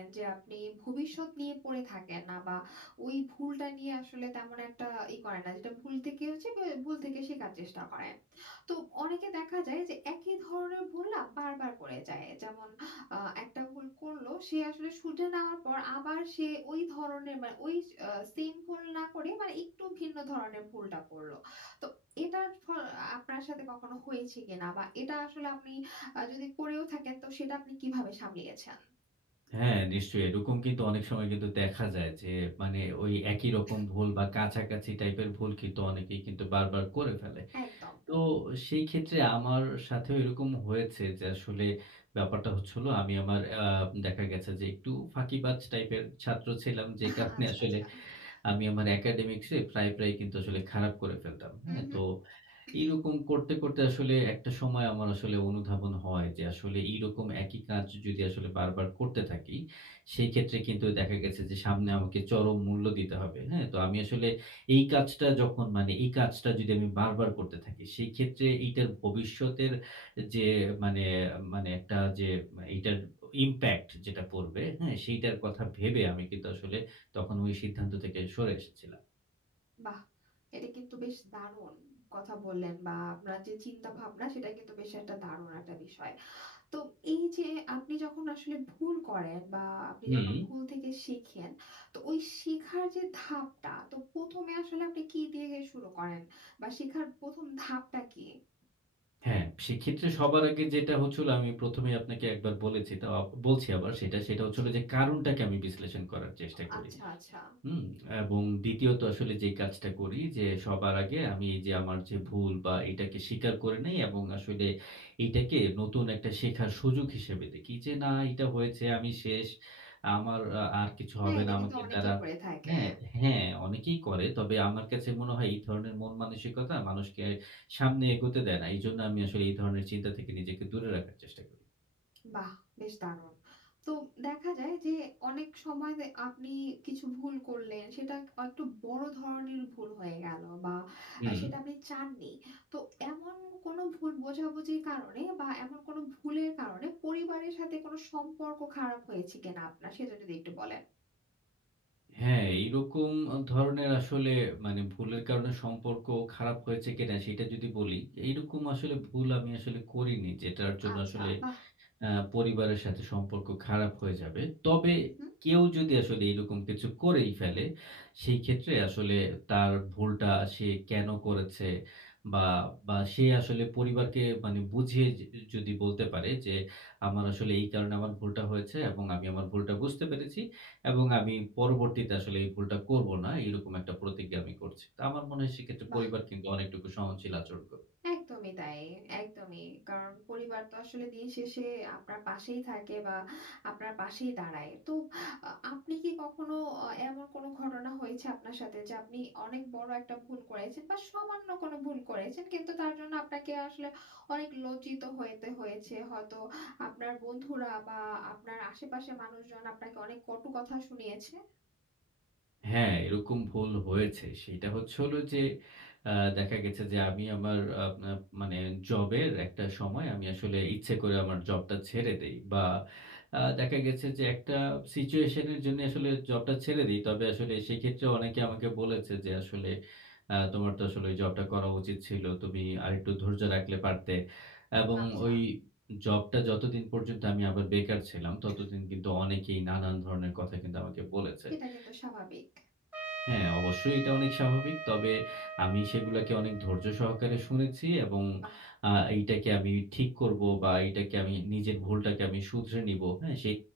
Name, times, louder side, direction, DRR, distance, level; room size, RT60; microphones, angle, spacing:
voice 1, 0.0-21.7 22.2-28.8 37.5-38.0 47.0-47.4 51.7-52.0 52.7-52.8 79.8-80.0 80.5-98.4 104.5-104.7 106.7-107.6 121.2-122.9 132.2-150.8 160.8-161.6 165.0-165.3 185.9-186.1 188.0-211.4 235.0-235.4 241.6-242.4 248.4-248.6, equal, 40° right, -2 dB, 1.2 m, -40 dB
voice 2, 29.5-37.4 38.1-52.1 52.5-67.5 67.8-73.1 73.3-79.0 90.1-90.4 99.2-106.8 107.6-122.2 122.6-131.3 141.2-141.5 152.1-161.4 162.0-165.1 165.4-184.7 185.0-185.6 185.9-187.7 212.6-235.5 235.9-241.5 243.3-253.5, right 2 dB, 80° right, -1 dB, 0.9 m, -32 dB
Trumpet, 242.9-247.8, right 5 dB, 10° right, 0.4 m, -41 dB
2.7 x 2.0 x 3.3 m, 0.25 s
head